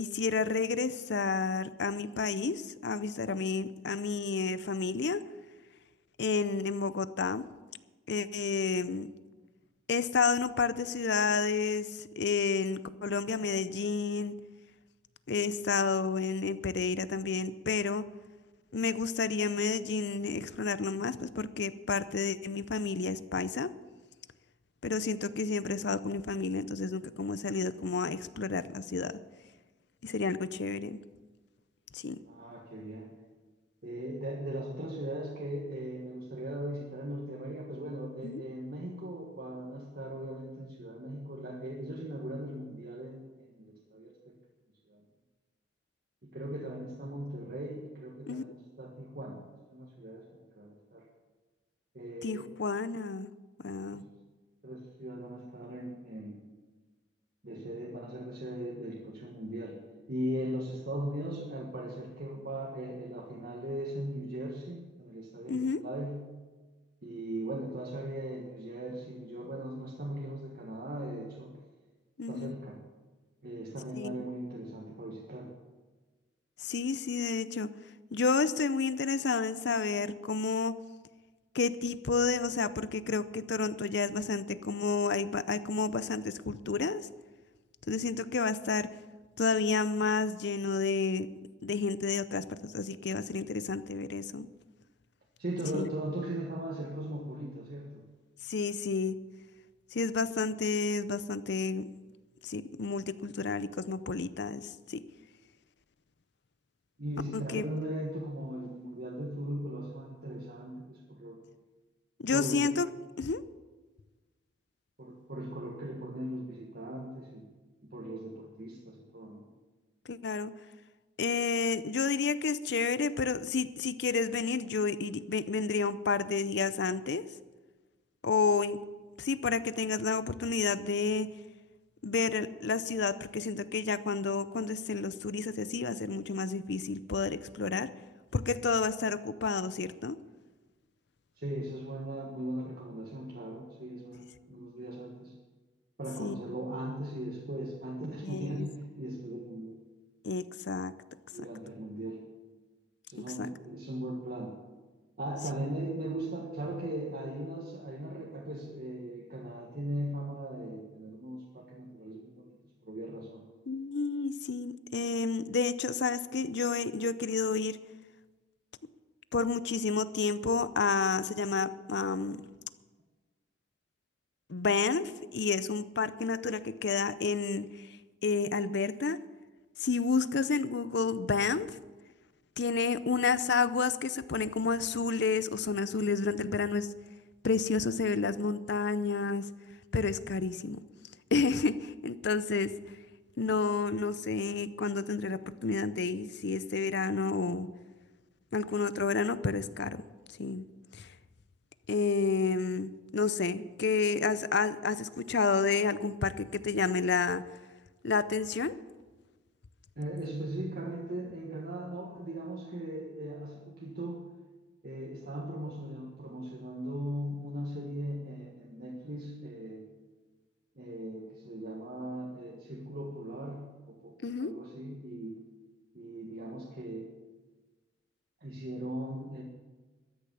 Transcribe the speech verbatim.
Quisiera regresar a mi país, a visitar a mi, a mi eh, familia en, en Bogotá. Eh, he estado en un par de ciudades, en Colombia, Medellín, he estado en, en Pereira también, pero me gustaría Medellín explorarlo más, pues porque parte de mi familia es paisa, pero siento que siempre he estado con mi familia, entonces nunca como he salido como a explorar la ciudad. Y sería algo chévere, sí. Ah, qué bien. Eh, de, de las otras ciudades que eh, me gustaría visitar en Norteamérica, pues bueno, eh, Ujú. en México van a estar obviamente en Ciudad de México. La- eh, ellos inauguran el Mundial en, en el Estadio Azteca, en Ciudad de México. Y creo que también está Monterrey y creo que Ujú. también está Tijuana. Son las ciudades en las que van a estar. Eh, Tijuana, wow. Esas tres ciudades van a estar en, en- de sede, van a ser de sede del próximo mundial. Y en los Estados Unidos, al parecer que va, eh, eh, la final es en New Jersey, en el estadio Ujú. MetLife. Y bueno, toda esa área de New Jersey, New York, bueno, no está muy lejos de Canadá, de hecho, está Ujú. cerca. Eh, es también un área Sí. muy interesante para visitar. Sí, sí, de hecho, yo estoy muy interesada en saber cómo, qué tipo de, o sea, porque creo que Toronto ya es bastante como, hay, ba- hay como bastantes culturas, entonces siento que va a estar todavía más lleno de, de gente de otras partes, así que va a ser interesante ver eso. Sí, Toro- Sí, Toronto tiene fama de ser cosmopolita, ¿cierto? sí, sí, sí, es bastante, es bastante, sí, multicultural y cosmopolita, es- sí, Y visitar aunque un evento como el Mundial de Fútbol, pues lo hace más interesante, pues por lo, yo por siento, el, ujú. por, por el color que le ponen los visitantes y, y por los deportistas y todo, ¿no? Claro. Eh, yo diría que es chévere, pero si, si quieres venir, yo iri- ve- vendría un par de días antes. O in- sí, para que tengas la oportunidad de ver la ciudad, porque siento que ya cuando, cuando estén los turistas y así va a ser mucho más difícil poder explorar, porque todo va a estar ocupado, ¿cierto? Sí, esa es buena, muy buena recomendación, claro. Sí, eso unos días antes para Sí, conocerlo antes y después, antes del mundial es- y después del mundial exacto, y durante exacto, el mundial. Eso es un, exacto. es un buen plan. Ah, también Sí. me, me gusta, claro que hay unas, hay una, re- ah, pues eh, Canadá tiene fama de tener unos parques naturales muy bonitos por obvia razón. Sí, sí. Em, de hecho, sabes que yo he, yo he querido ir por muchísimo tiempo a, se llama am, Banff y es un parque natural que queda en eh, Alberta. Si buscas en Google Banff, tiene unas aguas que se ponen como azules o son azules durante el verano. Es precioso, se ven las montañas, pero es carísimo. Entonces, no, no sé cuándo tendré la oportunidad de ir, si este verano o algún otro verano, pero es caro, sí. Em, no sé, ¿qué has, has- has escuchado de algún parque que te llame la, la atención? Eh, específicamente en Canadá, no, digamos que eh, hace poquito eh, estaban promocionando, promocionando una serie eh, en Netflix eh, eh, que se llama eh, Círculo Polar o po- algo Ujú. así y, y digamos que hicieron, eh,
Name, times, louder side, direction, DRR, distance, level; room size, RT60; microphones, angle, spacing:
voice 1, 0.0-5.2 6.2-7.5 8.1-9.1 9.9-14.4 15.3-18.1 18.7-23.7 24.8-29.2 30.0-31.0 31.9-32.2 38.2-38.4 48.3-48.4 52.2-53.3 53.6-54.0 65.5-65.8 72.2-72.5 73.9-74.2 76.6-77.7 78.1-80.8 81.5-87.1 87.9-88.9 89.4-91.3 91.6-94.5 95.7-95.9 98.4-99.2 99.9-101.9 102.4-105.0 107.3-107.7 112.2-112.9 113.2-113.4 120.1-120.5 121.2-127.2 128.2-128.8 129.2-131.3 132.0-137.9 138.3-140.2 146.2-146.4 148.2-148.7 150.2-150.9 153.2-153.5 163.7-167.8 169.3-172.4 174.5-177.7 178.2-179.2 179.8-181.8 182.6-186.9 187.4-189.5 189.9-190.8 191.3-192.7 193.4-197.7 198.5-200.0 200.4-200.7 200.9-201.1 201.9-207.4 208.0-208.7 224.2-224.5, left 4 dB, 65° left, 15 dB, 0.6 m, -30 dB
voice 2, 32.2-33.1 33.8-44.3 44.9-45.0 46.2-49.4 49.7-51.1 51.9-52.5 53.9-54.0 54.6-56.4 57.4-59.8 60.1-66.2 67.0-71.5 72.3-72.8 73.4-75.5 95.4-98.0 107.0-111.4 112.3-112.7 115.0-117.5 117.8-119.4 141.4-145.3 146.0-149.8 151.3-152.2 153.1-154.6 155.2-163.5 210.0-214.2 214.8-219.8 220.7-225.4 225.9-227.1 228.4-229.4, right 1 dB, 55° right, -1 dB, 1.6 m, -39 dB
13.5 x 10.0 x 7.0 m, 1.3 s
head